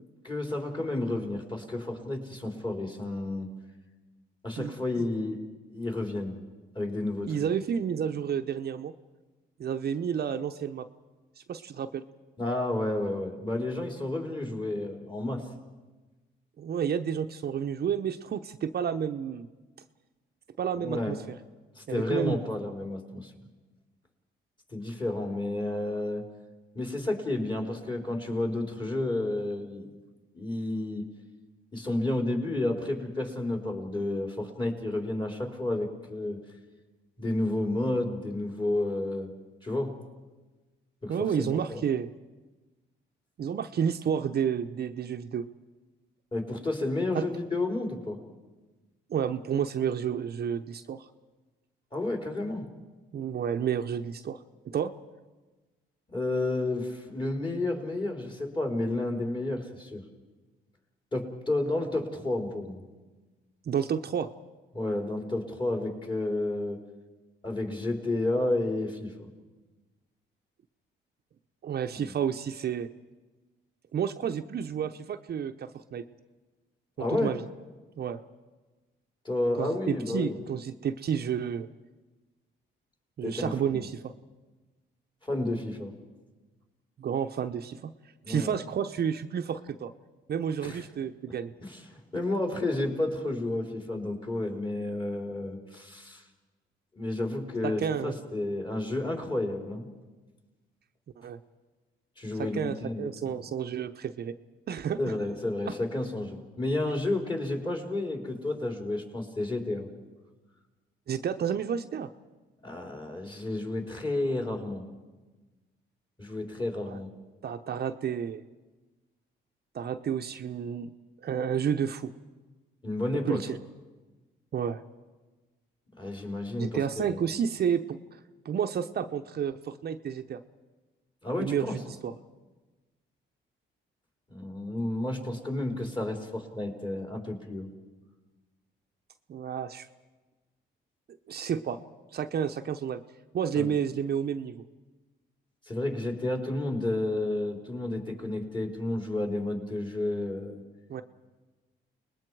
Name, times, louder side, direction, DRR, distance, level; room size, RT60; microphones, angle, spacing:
voice 1, 0.2-3.5 4.4-5.4 5.7-6.4 6.8-7.4 12.4-15.4 20.7-21.2 21.8-23.3 24.7-26.3 26.7-29.9 30.3-31.1 31.7-36.4 37.2-39.3 39.6-39.9 41.0-41.8 46.3-48.2 51.9-52.7 56.1-60.0 61.1-62.9 64.7-66.8 67.4-69.3 71.9-72.1 77.0-77.3 79.2-80.4 83.2-83.8 85.2-85.9 88.2-88.6 90.6-90.8 91.6-96.2 96.9-99.9 102.2-103.3 105.0-109.9 112.6-114.9 116.2-117.1 122.8-123.4 126.0-127.3 131.2-131.8 134.3-137.7 143.6-143.7 145.7-150.6, left 2 dB, 25° left, 2 dB, 3.9 m, -31 dB
voice 2, 4.6-5.0 7.3-8.9 9.6-10.9 11.5-12.0 16.6-19.5 20.6-21.2 21.9-22.4 41.1-42.1 43.4-45.5 47.1-47.3 49.1-51.1 53.1-54.4 54.6-55.0 63.7-64.3 71.6-72.9 73.9-76.0 77.0-77.4 78.0-78.2 79.6-81.7 83.2-84.1 87.0-87.9 88.3-89.9 90.3-91.5 97.6-98.1 101.2-101.4 102.4-104.3 104.7-105.0 105.7-105.8 111.1-112.1 116.9-117.0 117.4-118.4 119.7-120.9 121.2-122.1 123.2-123.6 124.5-124.8 126.6-128.0 128.4-130.4 131.4-132.1 139.3-139.9 141.3-141.8 142.1-143.0 143.3-144.6 150.9-151.0, right 8 dB, 55° right, 7 dB, 0.8 m, -30 dB
29.5 x 20.5 x 4.8 m, 1.2 s
cardioid pair, 90°, 20 cm